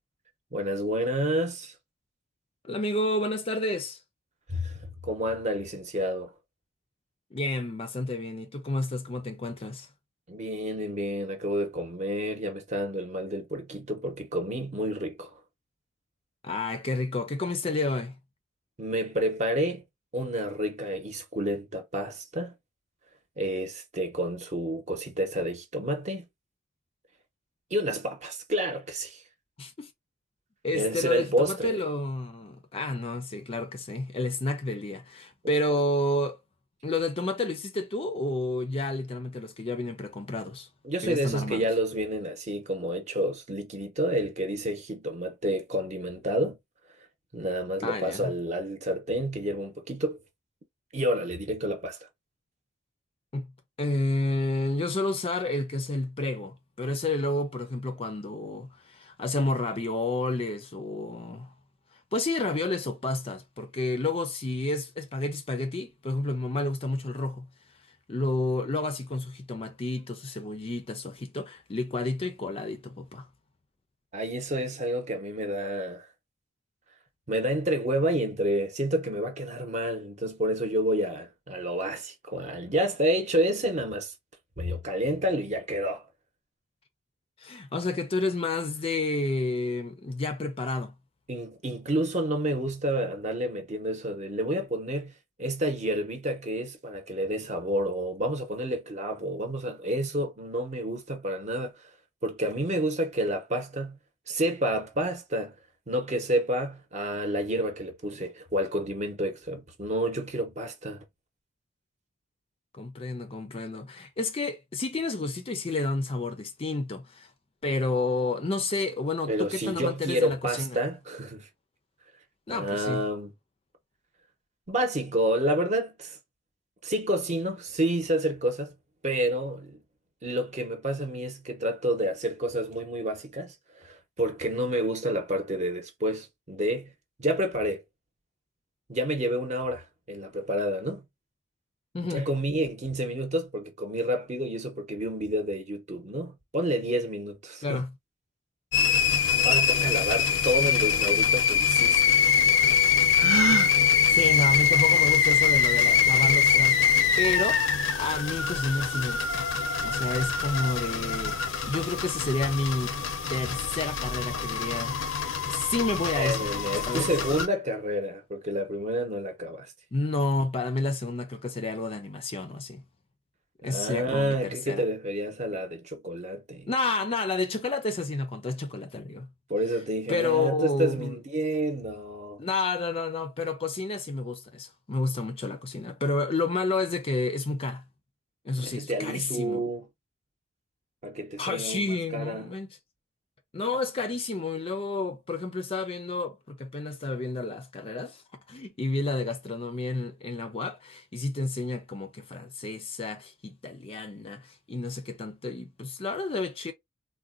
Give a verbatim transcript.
Buenas, buenas. Hola amigo, buenas tardes. ¿Cómo anda, licenciado? Bien, bastante bien. ¿Y tú cómo estás? ¿Cómo te encuentras? Bien, bien, bien. Acabo de comer. Ya me está dando el mal del puerquito porque comí muy rico. Ay, qué rico. ¿Qué comiste el día de hoy? Me preparé una rica y suculenta pasta, este, con su cosita esa de jitomate y unas papas. Claro que sí. Este, Ese lo era el del jitomate postre. lo... Ah, no, sí, claro que sí. El snack del día. Pero, ¿lo del tomate lo hiciste tú o ya literalmente los que ya vienen precomprados? Yo Que soy ya de están esos que ya armados. los vienen así como hechos liquidito, el que dice jitomate condimentado. Nada más lo Ah, paso ya. al, al sartén que hierva un poquito y órale, directo a la pasta. Eh, yo suelo usar el que es el prego, pero ese luego, por ejemplo, cuando hacemos ravioles o... Pues sí, ravioles o pastas, porque luego si es espagueti, espagueti, por ejemplo, a mi mamá le gusta mucho el rojo, lo, lo hago así con su jitomatito, su cebollita, su ajito, licuadito y coladito, papá. Ay, eso es algo que a mí me da, me da entre hueva y entre, siento que me va a quedar mal, entonces por eso yo voy a, a lo básico, al ya está hecho ese, nada más medio caliéntalo y ya quedó. O sea que tú eres más de ya preparado. In- incluso no me gusta andarle metiendo eso de, le voy a poner esta hierbita que es para que le dé sabor, o vamos a ponerle clavo, o vamos a, eso no me gusta para nada, porque a mí me gusta que la pasta sepa a pasta, no que sepa a la hierba que le puse o al condimento extra. Pues no, yo quiero pasta. Comprendo, comprendo. Es que sí tienes gustito y sí le da un sabor distinto. Pero no sé, bueno, ¿tú Pero qué si tan yo amante eres de la quiero cocina? pasta, No, pues sí. ah, básico, la verdad. Sí cocino, sí sé hacer cosas, pero lo que me pasa a mí es que trato de hacer cosas muy, muy básicas porque no me gusta la parte de después de, ya preparé, ya me llevé una hora en la preparada, ¿no? Ya Ujú. comí en quince minutos porque comí rápido y eso porque vi un video de YouTube, ¿no? Ponle diez minutos. Claro. Ahora toca lavar todo el desmadrito que hiciste. Sí, no, a mí tampoco me gusta eso de lo de la- lavar los trastes. Pero a mí cocinar sí me gusta. O sea, es como de. Yo creo que esa sería mi tercera carrera que diría. Sí me voy a Eh, eso, Es tu ¿sabes? segunda carrera, porque la primera no la acabaste. No, para mí la segunda creo que sería algo de animación o así. Esa sería como mi Ah, creí que te tercera. referías a la de chocolate. No, no, la de chocolate es así, no contó, es chocolate, amigo. Por eso te dije, ah, tú estás Pero mintiendo. no, no, no, no, pero cocina sí me gusta eso. Me gusta mucho la cocina. Pero lo malo es de que es muy cara. Eso sí, es Métete al carísimo. ISU para que te Ay, salga aún más sí, no cara. manches. No, es carísimo. Y luego, por ejemplo, estaba viendo, porque apenas estaba viendo las carreras, y vi la de gastronomía en, en la U A P, y sí te enseña como que francesa, italiana, y no sé qué tanto. Y pues la verdad debe chido.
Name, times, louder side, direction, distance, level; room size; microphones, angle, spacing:
voice 1, 0.5-1.7 4.5-6.3 10.3-15.4 18.8-19.8 20.1-22.5 23.4-26.2 27.7-29.2 30.7-31.8 40.8-46.6 47.3-50.2 50.9-52.1 74.1-76.1 77.3-84.1 84.6-86.1 91.3-101.9 102.2-104.0 104.3-105.6 105.9-111.0 119.3-121.5 122.5-123.3 124.7-126.2 126.8-128.8 129.0-129.8 130.2-136.9 137.2-137.8 138.9-141.1 142.1-147.8 149.4-152.2 166.2-169.7 173.6-176.7 179.5-182.4 188.6-189.8 191.0-192.5, equal, 35° right, 0.8 m, -29 dB
voice 2, 2.6-4.0 7.3-9.9 16.4-18.2 29.6-29.9 30.6-36.4 36.8-40.7 41.0-41.6 47.8-48.3 53.3-53.5 53.8-61.5 62.1-67.5 68.1-73.3 87.4-90.9 112.7-117.3 117.6-120.8 122.5-123.0 141.9-142.2 147.6-147.9 154.1-159.5 159.8-163.0 163.3-165.2 165.5-166.5 166.8-167.1 169.9-172.8 173.6-174.8 176.7-179.3 180.1-181.2 182.4-187.8 188.4-189.6 191.4-192.7 193.5-198.2 198.5-206.7, left 2 dB, 30° left, 0.4 m, -30 dB
sound 1, 148.7-167.5, left 7 dB, 80° left, 0.5 m, -23 dB
Gasp, 153.2-153.7, right 7 dB, 90° right, 0.4 m, -25 dB
3.7 x 2.2 x 2.4 m
head